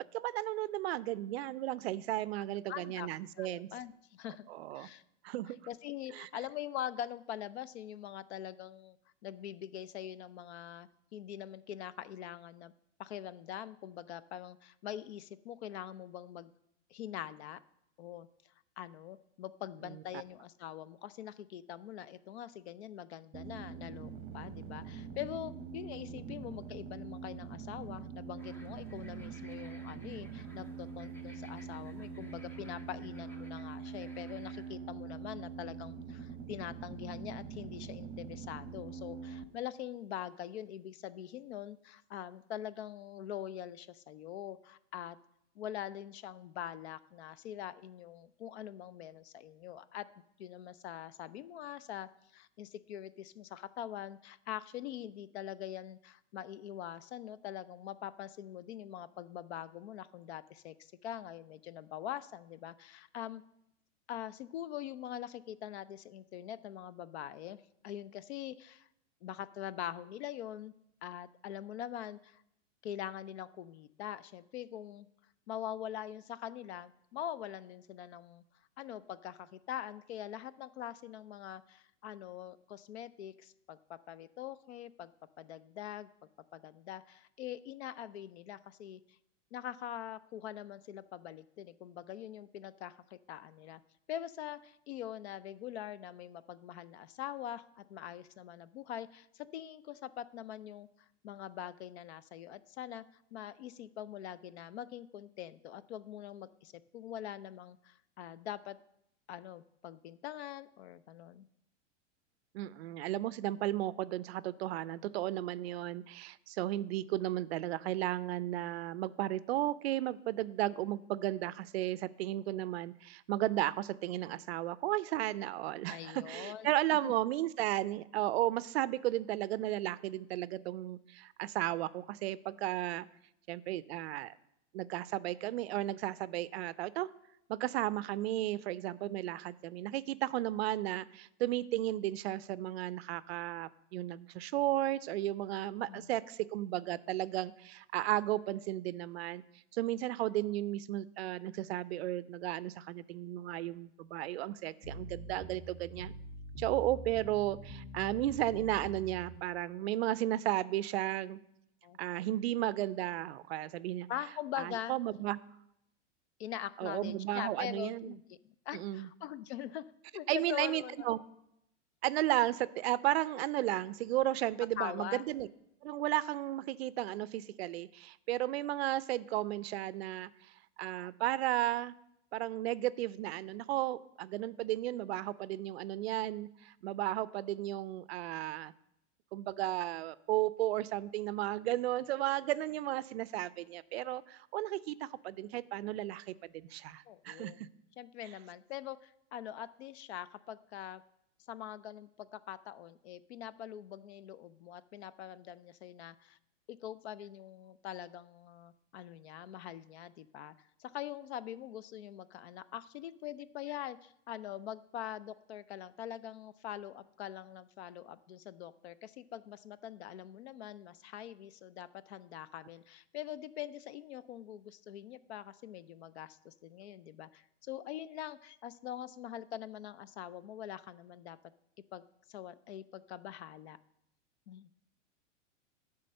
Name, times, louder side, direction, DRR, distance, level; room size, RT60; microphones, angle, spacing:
voice 1, 0.1-3.7 4.5-4.9 5.2-5.6 6.1-6.3 112.5-133.1 133.5-134.3 134.7-137.1 137.5-149.4 149.7-156.1 156.6-161.4 162.0-164.1 164.6-165.4 166.8-168.2 168.7-169.1 170.3-171.2 172.0-175.5 175.8-180.3 180.8-181.9 182.3-188.7 189.3-197.7, right 15 dB, 60° right, 18 dB, 0.4 m, -34 dB
voice 2, 2.7-3.1 3.4-4.5 4.7-5.0 5.7-9.0 9.2-12.7 13.0-16.5 16.9-17.6 18.0-18.3 18.8-45.2 45.6-50.1 50.4-63.4 64.1-68.9 69.2-70.7 71.0-72.4 72.8-75.1 75.5-78.4 78.8-85.1 85.4-86.1 86.5-89.2 89.5-93.8 94.1-100.9 101.2-103.0 103.3-108.8 109.3-111.5 125.9-127.1 145.9-146.2 161.8-162.0 164.1-164.9 166.4-169.8 170.1-171.1 174.8-175.2 197.1-197.6 198.0-201.0 201.5-206.4 206.7-231.4 231.9-232.0 232.3-233.8 234.5-234.7, left 11 dB, 60° left, 17 dB, 0.5 m, -43 dB
sound 1, 23.3-39.5, right 6 dB, 25° right, 0.8 m, -44 dB
sound 2, 28.4-34.8, left 1 dB, 5° left, 0.4 m, -59 dB
sound 3, 154.8-159.4, equal, 40° left, 1.9 m, -45 dB
10.0 x 3.7 x 6.5 m, 0.78 s
hypercardioid pair, 115°, 37 cm